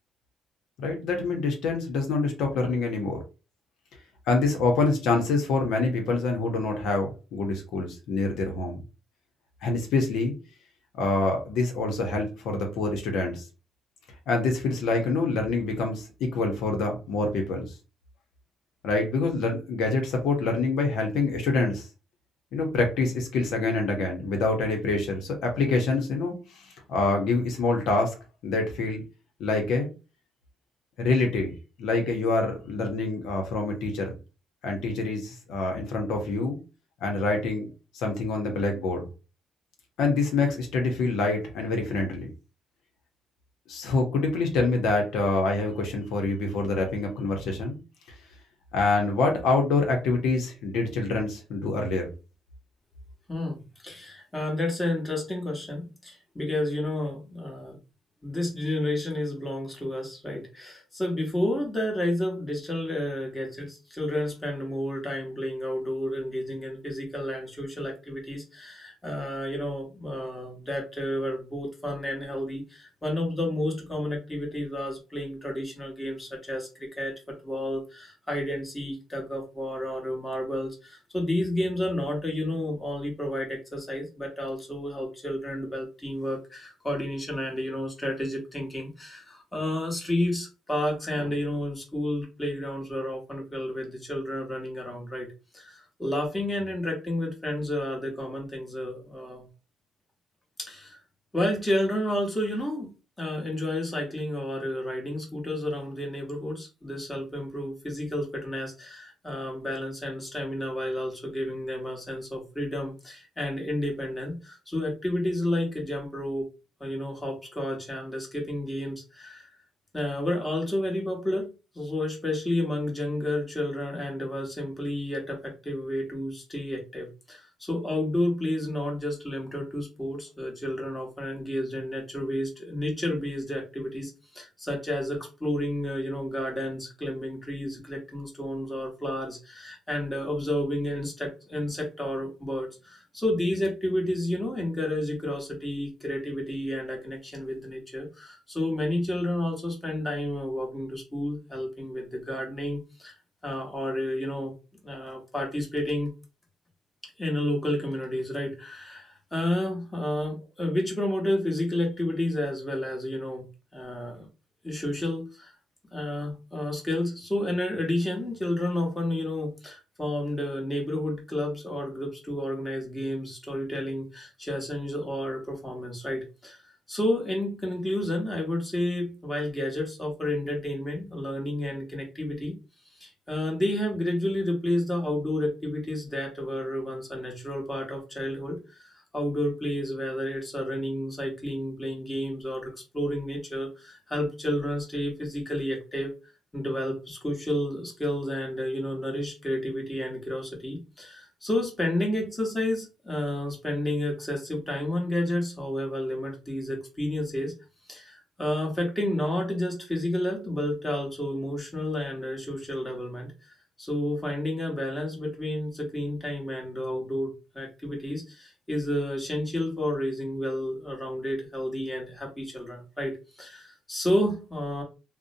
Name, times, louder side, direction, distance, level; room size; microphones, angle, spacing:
voice 1, 0.8-3.2 4.3-8.8 9.6-10.3 11.0-13.5 14.3-17.7 18.8-21.9 22.5-29.0 29.4-29.9 31.0-31.5 31.8-34.1 34.6-36.6 37.0-37.7 37.9-39.1 40.0-42.3 43.7-47.8 48.7-52.1, left 3 dB, 85° left, 0.6 m, -26 dB
voice 2, 53.3-57.8 58.2-95.3 95.5-99.5 100.6-101.0 101.3-116.5 116.8-119.5 119.9-153.1 153.4-154.5 154.8-156.1 157.2-164.3 164.6-165.5 165.9-182.5 183.0-196.1 196.5-207.5 207.9-224.8, left 1 dB, 15° left, 1.0 m, -31 dB
2.5 x 2.0 x 2.5 m
cardioid pair, 90°, 0 cm